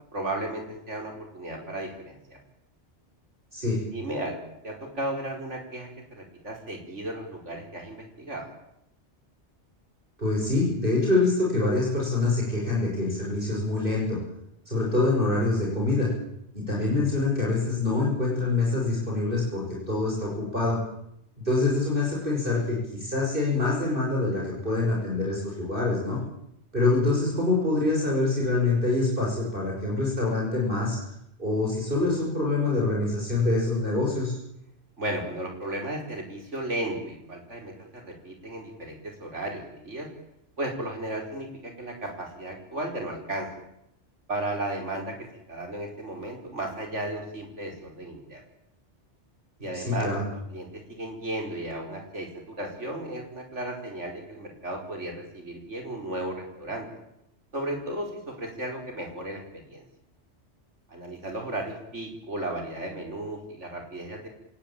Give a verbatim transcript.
probablemente sea una oportunidad para diferenciarte. Dime algo, ¿te ha tocado ver alguna queja que se repita seguido en los lugares que has investigado? Pues sí, de hecho he visto que varias personas se quejan de que el servicio es muy lento, sobre todo en horarios de comida, y también mencionan que a veces no encuentran mesas disponibles porque todo está ocupado. Entonces eso me hace pensar que quizás sí hay más demanda de la que pueden atender esos lugares, ¿no? Pero entonces, ¿cómo podría saber si realmente hay espacio para que un restaurante más o si solo es un problema de organización de esos negocios? Bueno, cuando los problemas de servicio lento y falta de mesas se repiten en diferentes horarios y días, pues por lo general significa que la capacidad actual ya no alcanza para la demanda que se está dando en este momento, más allá de un simple desorden interno. Y Sí, además, si claro. los clientes siguen yendo y aún así hay saturación, es una clara señal de que el mercado podría recibir bien un nuevo restaurante, sobre todo si se ofrece algo que mejore la experiencia. Analizar los horarios pico, la variedad de menús y la rapidez de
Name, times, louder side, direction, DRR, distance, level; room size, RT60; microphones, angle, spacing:
voice 1, 0.1-2.4 3.9-8.5 35.0-40.1 40.6-43.5 44.3-48.4 49.6-56.9 57.5-59.8 60.9-64.3, right 1 dB, 85° right, 3 dB, 5.2 m, -35 dB
voice 2, 10.2-14.2 14.7-16.1 16.5-20.8 21.4-26.2 26.7-31.0 31.4-34.4 49.7-50.2, left 2 dB, 50° right, -2 dB, 6.3 m, -25 dB
27.0 x 18.5 x 8.8 m, 0.82 s
omnidirectional pair, 1.2 m